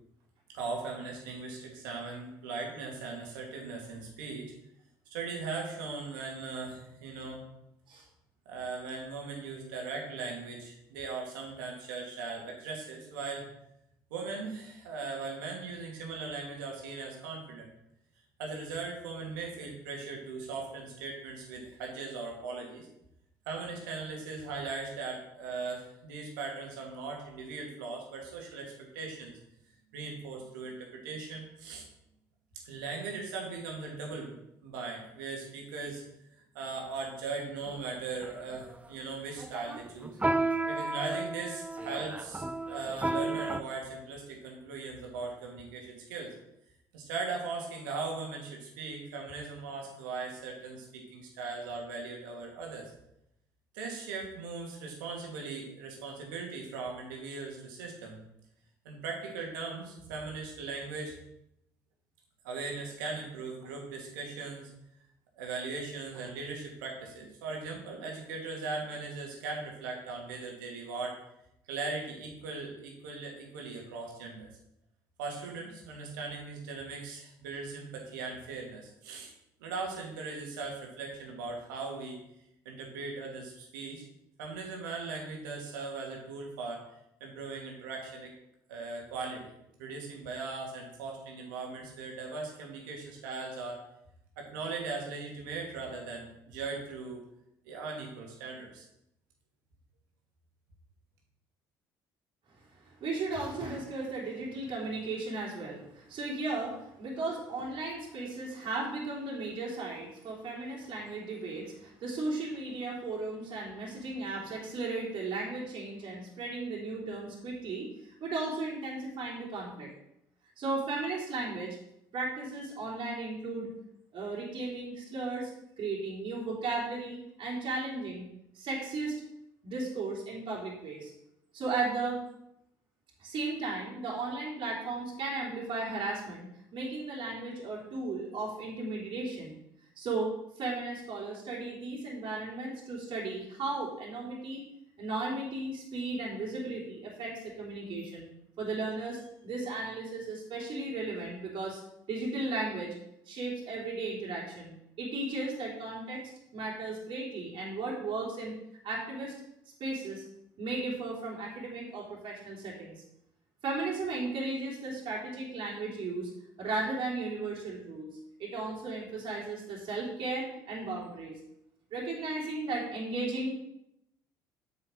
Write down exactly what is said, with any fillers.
How feminist linguistics examine politeness and assertiveness in speech. Studies have shown when uh, you know uh, when women use direct language, they are sometimes judged as aggressive, while women, uh, while men using similar language are seen as confident. As a result, women may feel pressure to soften statements with hedges or apologies. Feminist analysis highlights that uh, these patterns are not individual flaws but social expectations reinforced through interpretation. Language itself becomes a double bind where speakers uh, are judged no matter uh, you know which style they choose. Recognizing this helps uh, learner avoid simplistic conclusions about communication skills. Instead of asking how women should speak, feminism asks why certain speaking styles are valued over others. This shift moves responsibly, responsibility from individuals to system. In practical terms, feminist language awareness can improve group discussions, evaluations, and leadership practices. For example, educators and managers can reflect on whether they reward clarity equal, equal, equally across genders. For students, understanding these dynamics builds empathy and fairness. It also encourages self reflection about how we interpret others' speech. Feminism and language thus serve as a tool for improving interaction uh, quality, reducing bias, and fostering environments where diverse communication styles are acknowledged as legitimate rather than judged through unequal standards. We should also discuss the digital communication as well. So, here, because online spaces have become the major sites for feminist language debates, the social media forums and messaging apps accelerate the language change and spreading the new terms quickly, but also intensifying the conflict. So, feminist language practices online include uh, reclaiming slurs, creating new vocabulary, and challenging sexist discourse in public ways. So, at the same time, the online platforms can amplify harassment, making the language a tool of intimidation. So, feminist scholars study these environments to study how anonymity, anonymity, speed, and visibility affects the communication. For the learners, this analysis is especially relevant because digital language shapes everyday interaction. It teaches that context matters greatly and what works in activist spaces may differ from academic or professional settings. Feminism encourages the strategic language use rather than universal rules. It also emphasizes the self care and boundaries, recognizing that engaging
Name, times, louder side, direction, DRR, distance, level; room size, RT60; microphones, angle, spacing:
voice 1, 0.5-4.5 5.1-7.5 8.5-13.5 14.1-17.7 18.4-22.9 23.5-29.3 29.9-31.9 32.6-34.4 34.6-36.0 36.5-40.2 40.7-46.3 46.9-52.9 53.7-58.2 58.8-61.1 62.4-64.7 65.4-71.2 71.7-74.5 75.2-79.3 79.6-82.2 82.6-84.0 84.4-86.8 87.2-88.3 88.7-89.5 89.8-93.8 94.4-97.2 97.6-98.8, right 4 dB, 75° right, 0 dB, 2.4 m, -39 dB
sound 1, 37.7-37.9 38.2-38.7 39.4-43.6, right 2 dB, 10° right, 0.6 m, -32 dB
voice 2, 102.8-119.9 120.6-121.8 122.1-123.7 124.1-125.5 125.8-128.3 128.5-129.1 129.6-131.1 131.5-132.2 133.2-136.5 136.7-139.5 140.0-140.3 140.6-144.7 145.0-148.3 148.6-151.8 152.1-152.9 153.3-156.2 156.5-158.5 158.8-159.4 159.8-160.2 160.6-163.0 163.6-166.3 166.6-171.4 171.9-173.6, right 3 dB, 50° right, -4 dB, 3.1 m, -35 dB
8.4 x 5.6 x 6.3 m, 0.80 s
figure-of-eight pair, 55°, 11 cm